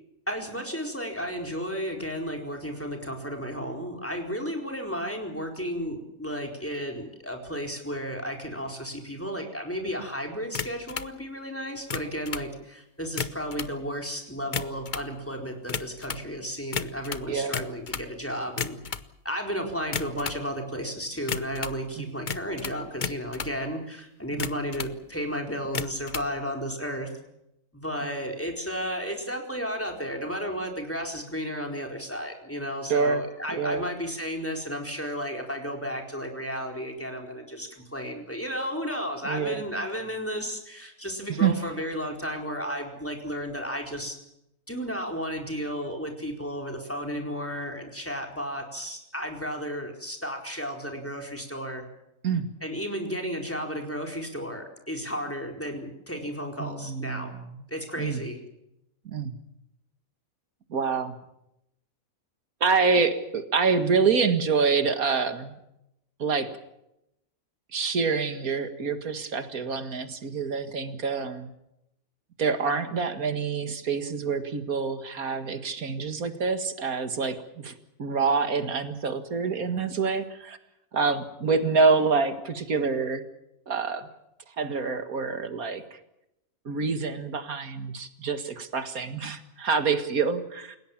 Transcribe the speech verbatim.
As much as like I enjoy again like working from the comfort of my home, I really wouldn't mind working like in a place where I can also see people. Like uh, maybe a hybrid schedule would be really nice. But again, like this is probably the worst level of unemployment that this country has seen. Everyone's Yeah. struggling to get a job, and I've been applying to a bunch of other places too. And I only keep my current job because you know, again, I need the money to pay my bills and survive on this earth. But it's uh it's definitely hard out there. No matter what, the grass is greener on the other side, you know. So Sure. I, I Yeah. might be saying this, and I'm sure like if I go back to like reality again, I'm gonna just complain. But you know, who knows? I've Yeah. been I've been in this specific role for a very long time where I've like learned that I just do not want to deal with people over the phone anymore and chat bots. I'd rather stock shelves at a grocery store. Mm. And even getting a job at a grocery store is harder than taking phone calls now. Mm. It's Mm. crazy. Mm. Wow. I I really enjoyed um like hearing your your perspective on this because I think um there aren't that many spaces where people have exchanges like this as like raw and unfiltered in this way um, with no like particular uh, tether or like reason behind just expressing how they feel.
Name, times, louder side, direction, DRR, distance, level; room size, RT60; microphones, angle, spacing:
voice 1, 0.3-18.8 19.2-27.1 27.7-44.2 44.7-51.8 52.6-57.3 57.7-58.4, equal, 10° left, 2 dB, 4.4 m, -33 dB
sound 1, 10.5-11.1 11.8-12.5 13.1-13.8 14.4-15.1 15.7-16.3 16.7-18.1 18.5-19.1 19.8-20.4 21.3-21.8 22.3-23.6 24.2-25.0 25.6-26.3, left 6 dB, 40° left, 1.0 m, -33 dB
voice 2, 32.9-33.2 33.6-33.8 39.2-39.6 41.4-41.5 52.2-52.5 56.6-57.4 58.0-58.2 59.1-59.4 60.7-61.1 62.6-65.5 66.2-66.5 67.7-71.5 72.4-77.7 78.0-80.6 80.9-83.2 83.7-84.1 84.6-85.8 86.7-90.7, right 5 dB, 90° right, 8 dB, 2.3 m, -26 dB
29.5 x 17.0 x 7.3 m, 0.83 s
omnidirectional pair, 1.5 m